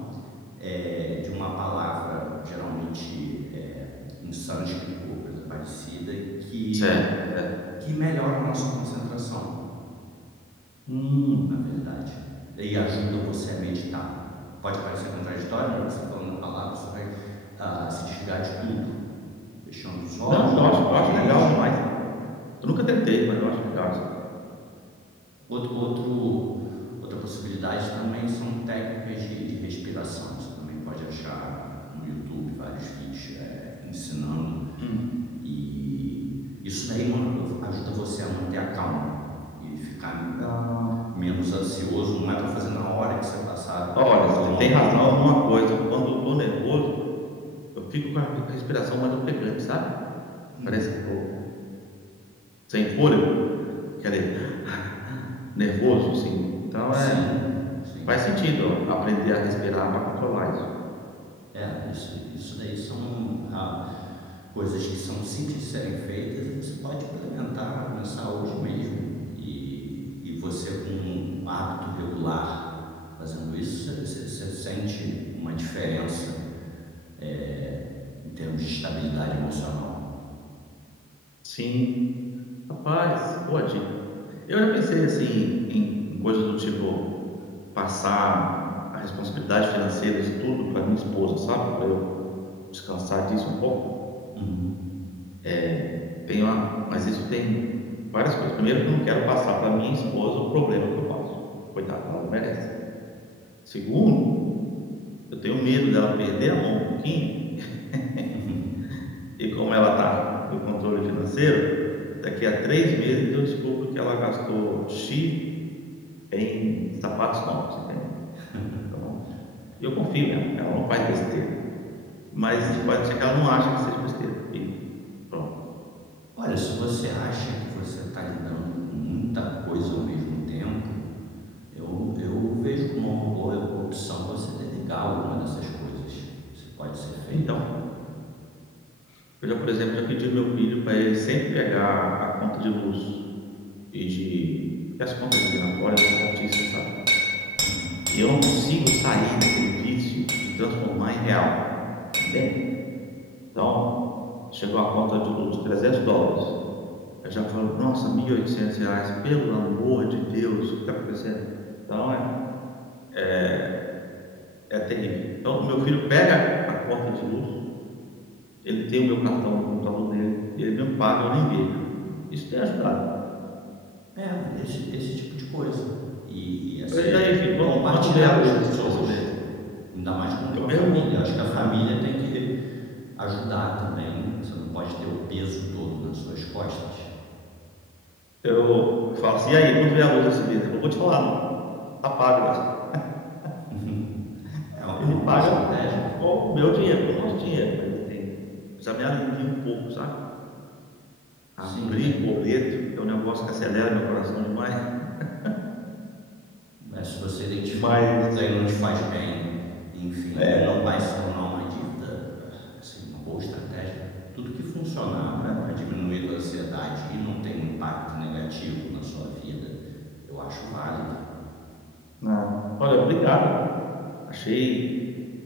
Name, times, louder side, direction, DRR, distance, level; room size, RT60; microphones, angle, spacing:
voice 1, 0.6-3.9 4.2-6.9 7.8-9.5 11.5-12.2 12.6-14.1 14.6-18.9 19.7-21.5 25.4-34.6 35.4-36.4 36.6-39.1 39.6-40.5 41.1-44.9 50.5-50.9 56.9-57.4 57.8-58.1 61.5-72.6 73.2-76.4 77.2-77.8 78.2-79.9 94.3-94.7 108.5-108.8 118.3-118.8 119.2-119.4 122.5-122.9 126.4-131.0 131.7-136.3 136.5-137.4 147.6-147.9 174.2-175.9 176.2-177.2 177.7-179.3 179.9-187.1 193.7-194.1 194.4-195.9 196.6-196.8 197.2-197.3 201.6-202.1 206.8-208.1 208.3-209.5 209.9-214.1 214.3-219.7 220.2-221.2, equal, 60° right, -3 dB, 0.7 m, -29 dB
voice 2, 6.7-7.0 7.3-7.5 10.9-11.4 20.3-21.7 22.6-24.1 34.8-35.0 40.4-40.9 44.0-44.3 44.6-46.9 47.9-49.8 50.7-50.8 51.1-51.2 52.7-53.2 54.0-55.3 55.6-56.5 56.7-57.2 58.1-59.9 60.2-60.5 81.4-81.8 82.8-83.1 83.5-83.8 84.5-87.0 87.7-88.5 88.9-92.0 92.7-93.7 95.4-95.9 96.3-96.6 96.9-97.6 98.1-100.9 101.8-102.5 103.7-104.2 105.4-107.3 107.6-107.7 108.9-109.1 109.4-110.2 110.5-111.6 112.2-115.3 116.3-118.0 118.9-119.2 119.8-121.5 122.3-124.7 125.3-125.5 137.3-137.6 139.4-143.2 143.9-144.6 145.0-146.9 148.1-151.5 152.2-152.5 153.5-153.8 154.5-156.5 157.2-161.4 161.9-162.3 163.1-163.7 164.7-165.1 165.4-166.4 166.9-167.4 168.6-171.7 172.3-173.0 176.9-178.6 179.0-179.2 180.5-181.0 181.5-181.7 188.4-191.3 192.2-192.6 194.5-194.6 195.0-198.3 198.8-200.1 201.6-202.6 203.0-204.8 207.7-208.2 210.4-210.7 215.2-215.7 222.2-222.5 222.8-223.5 224.3-224.8, left 1 dB, 75° left, 1 dB, 0.5 m, -23 dB
sound 1, 145.3-145.5 146.0-146.2 146.5-146.7 147.1-147.3 147.6-147.7 148.1-148.5 148.9-149.0 149.4-149.6 150.3-150.5 152.1-152.3, right 1 dB, 20° right, 0.4 m, -22 dB
4.1 x 3.5 x 2.4 m, 2.3 s
head